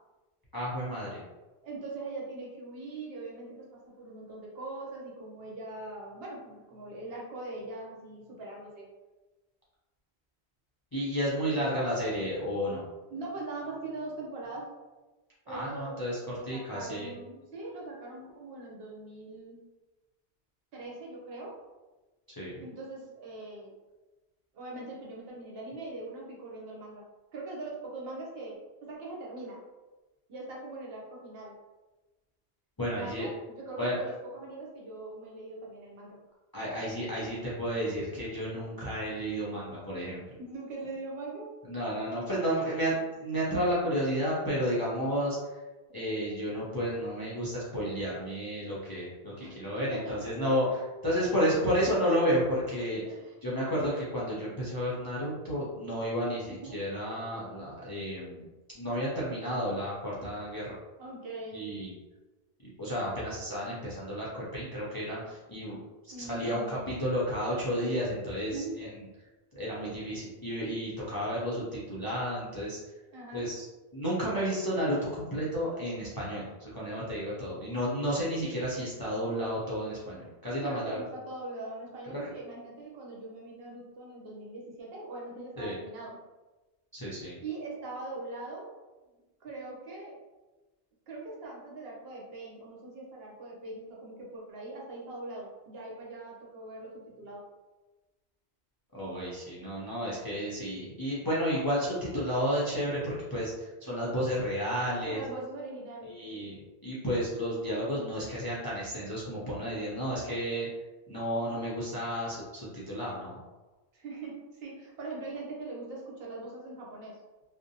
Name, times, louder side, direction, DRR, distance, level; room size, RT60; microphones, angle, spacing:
voice 1, 0.5-1.2 10.9-12.8 15.5-16.2 16.5-17.1 22.4-22.6 32.8-33.3 33.8-34.0 36.5-40.2 41.6-45.6 45.9-53.0 53.4-58.5 58.7-60.8 61.5-61.9 62.8-65.8 66.0-68.9 69.5-72.8 73.3-73.7 73.9-81.0 82.1-82.3 85.6-85.7 86.9-87.4 98.9-105.2 106.1-110.7 111.1-113.4, equal, 35° left, -7 dB, 0.4 m, -32 dB
voice 2, 1.6-8.9 13.1-14.7 15.4-19.6 20.7-21.6 22.6-23.7 24.5-27.1 27.3-29.6 30.3-31.6 32.8-36.2 40.4-41.5 49.4-50.3 51.4-51.5 53.0-53.3 56.5-56.8 61.0-61.7 66.1-66.9 68.5-68.8 73.1-73.5 80.6-86.2 87.4-88.7 89.4-90.2 91.1-97.4 105.1-106.4 113.9-117.2, right 2 dB, 70° right, -3 dB, 0.9 m, -41 dB
2.6 x 2.1 x 2.6 m, 1.2 s
omnidirectional pair, 1.1 m